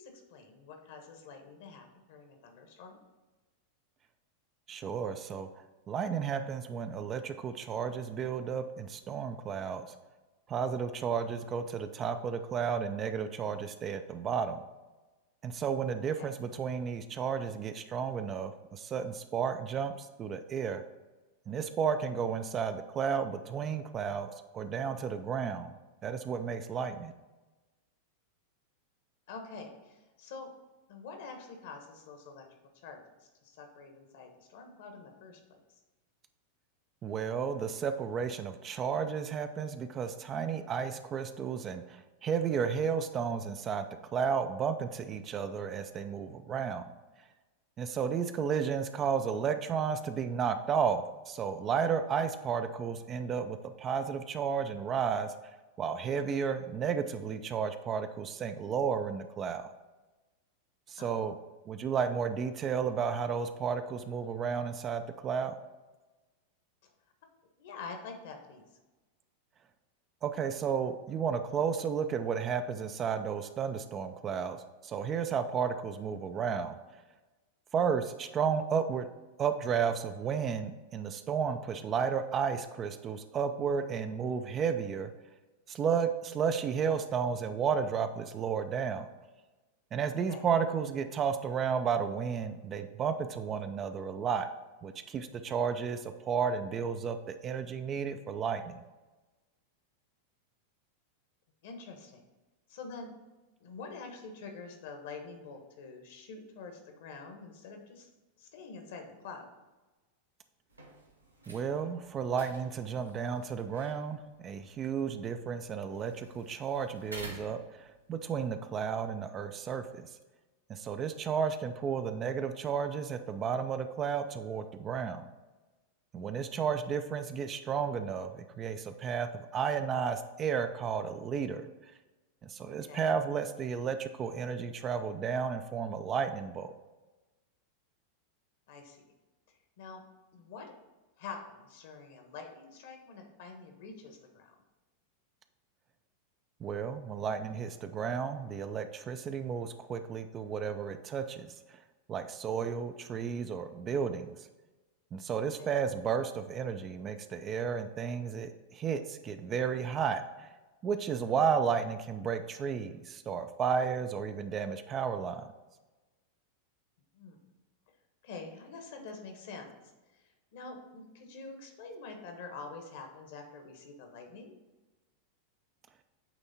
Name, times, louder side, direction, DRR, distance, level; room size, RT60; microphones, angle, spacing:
voice 1, 0.0-3.0 16.2-16.3 29.3-30.5 30.9-32.4 32.8-35.6 61.0-61.3 67.2-67.3 67.6-68.6 90.1-90.5 101.6-102.2 102.7-103.1 103.6-108.1 108.4-109.5 132.8-133.1 138.7-139.0 139.8-140.0 140.3-140.7 141.2-144.5 155.6-155.7 167.1-167.4 168.2-169.7 170.1-174.6, left 4 dB, 55° left, 4 dB, 1.3 m, -46 dB
voice 2, 4.7-5.5 5.9-9.9 10.5-14.6 15.4-20.8 21.5-25.7 26.0-27.1 37.0-43.9 44.1-46.9 47.8-55.3 55.8-59.7 60.9-61.4 61.7-65.6 70.2-76.8 77.7-79.1 79.4-85.1 85.7-89.1 89.9-94.5 94.8-97.2 97.4-98.8 111.5-120.1 120.7-125.2 126.1-131.6 132.4-136.7 146.6-151.5 152.1-154.3 155.1-160.5 160.8-165.5, right 6 dB, 25° right, 8 dB, 0.5 m, -33 dB
sound 1, 110.7-118.2, right 2 dB, 80° right, 1.0 m, -52 dB
8.9 x 3.5 x 4.2 m, 1.2 s
figure-of-eight pair, 90°, 0 cm